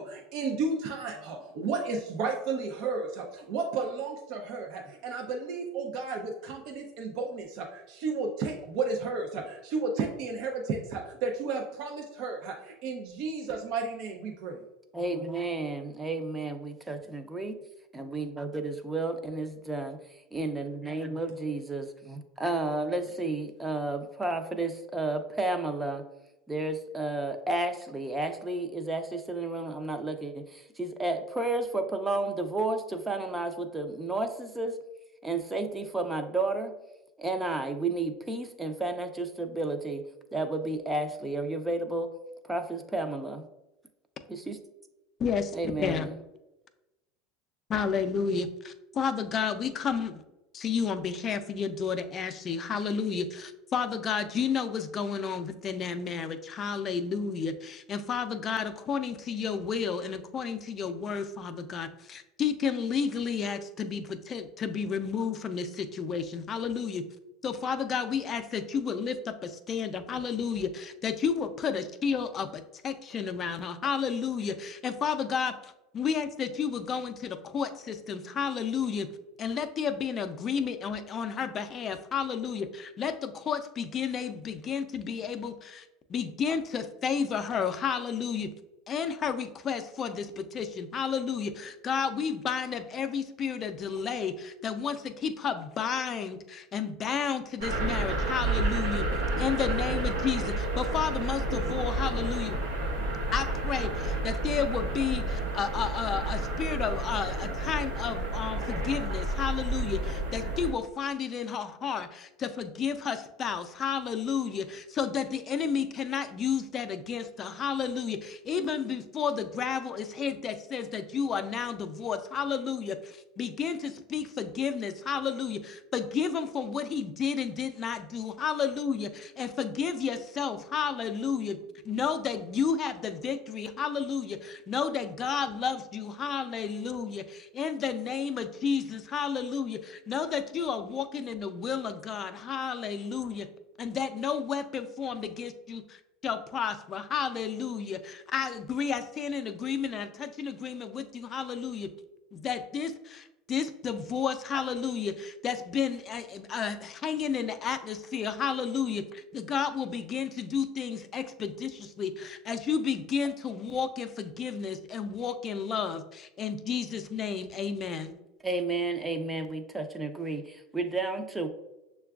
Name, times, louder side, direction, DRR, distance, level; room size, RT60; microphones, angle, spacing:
voice 1, 0.0-14.6, right 4 dB, 65° right, 2 dB, 0.5 m, -33 dB
voice 2, 14.9-17.5 17.9-20.0 20.3-21.8 22.1-26.0 26.5-34.8 35.2-36.7 37.2-40.0 40.3-42.1 42.4-43.5 44.3-44.6 45.5-46.2 168.4-171.5, right 2 dB, 15° right, 6 dB, 0.5 m, -32 dB
voice 3, 45.2-46.1 47.7-50.1 50.5-67.0 67.4-79.1 79.4-88.5 88.9-99.1 99.4-102.6 103.3-131.6 131.8-143.5 143.8-151.9 152.3-168.2, left 6 dB, 40° left, 9 dB, 0.4 m, -32 dB
sound 1, 97.6-110.7, right 1 dB, 85° right, 0.8 m, -30 dB
6.4 x 2.3 x 2.3 m, 0.97 s
hypercardioid pair, 95°, 0 cm